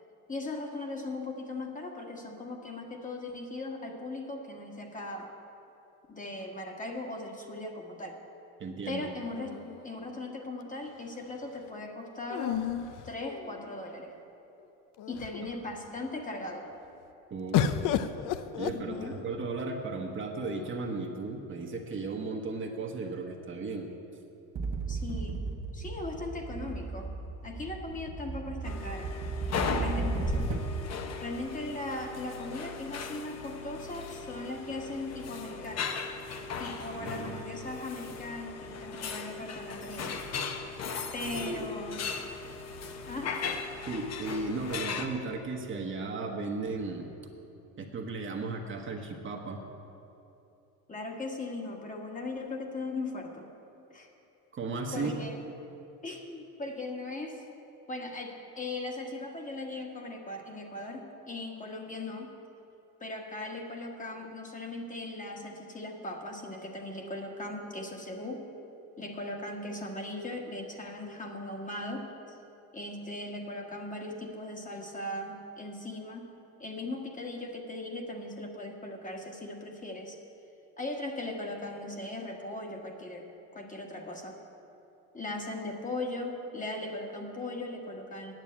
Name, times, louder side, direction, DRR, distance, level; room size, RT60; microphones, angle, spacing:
voice 1, 0.3-5.3 6.1-8.2 8.9-9.6 9.8-12.6 13.0-14.1 15.1-16.7 18.7-19.2 24.9-25.4 25.7-27.1 27.4-29.1 29.6-30.5 31.2-35.9 36.6-40.2 41.1-42.0 43.1-43.4 50.9-53.5 53.9-54.1 54.9-55.4 56.0-57.4 57.9-62.3 63.0-68.4 69.0-72.4 72.7-76.3 76.6-80.2 80.8-83.3 83.5-84.4 85.1-88.3, left 2 dB, 20° left, 2 dB, 1.4 m, -38 dB
voice 2, 8.6-9.1 17.3-17.8 18.6-23.9 36.9-37.4 38.9-39.0 41.5-41.7 43.9-47.1 47.8-49.6 54.5-55.2, right 3 dB, 35° right, 1 dB, 1.2 m, -35 dB
sound 1, 9.2-10.3 12.3-13.8 14.6-14.7 15.0-15.6 17.5-19.4 20.3-21.0, left 9 dB, 65° left, 0.6 m, -33 dB
sound 2, 24.6-30.9, right 3 dB, 50° right, 1.3 m, -35 dB
sound 3, 28.6-45.1, left 4 dB, 45° left, 1.0 m, -37 dB
9.2 x 7.3 x 8.6 m, 2.9 s
supercardioid pair, 100°, 36 cm